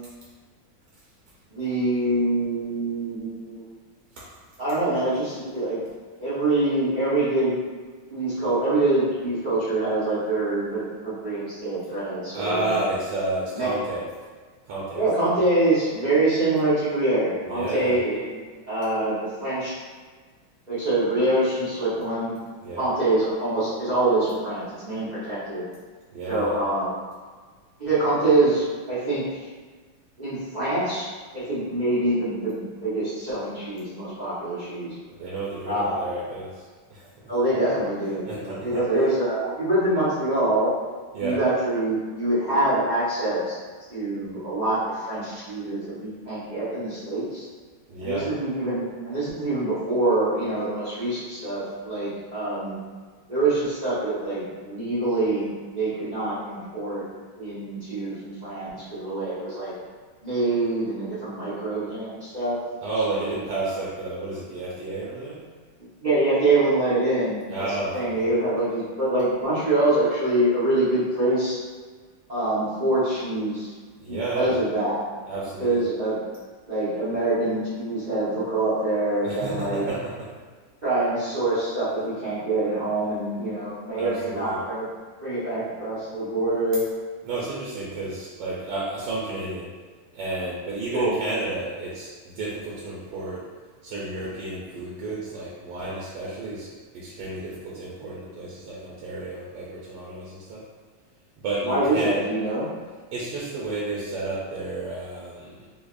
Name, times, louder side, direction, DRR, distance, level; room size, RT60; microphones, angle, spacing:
voice 1, 1.5-3.6 4.6-5.8 6.2-7.6 8.1-12.8 13.5-13.7 14.9-19.7 20.7-22.3 22.8-25.6 26.3-26.9 27.8-29.4 30.2-31.0 31.3-34.9 35.7-36.0 37.3-40.7 41.2-43.5 43.9-47.4 48.0-52.7 53.3-57.0 57.4-59.7 60.2-62.6 63.0-63.3 66.0-67.7 67.9-71.6 72.3-73.7 74.1-75.0 75.6-76.2 76.7-79.8 80.8-84.9 85.2-86.8 90.9-91.1 101.6-102.7, right 2 dB, 35° right, -12 dB, 0.7 m, -25 dB
voice 2, 12.3-14.0 14.7-15.1 17.5-17.9 22.6-22.8 26.1-26.6 35.1-36.6 36.9-37.1 38.2-38.8 41.1-41.4 47.9-48.2 62.8-65.5 67.5-68.2 74.0-74.5 75.3-75.8 79.2-80.3 84.0-84.7 87.2-89.7 90.1-92.1 92.3-93.4 93.8-96.7 96.9-100.6 101.4-102.2 103.1-105.7, right 2 dB, 70° right, -7 dB, 1.3 m, -31 dB
4.0 x 2.8 x 2.4 m, 1.5 s
omnidirectional pair, 2.2 m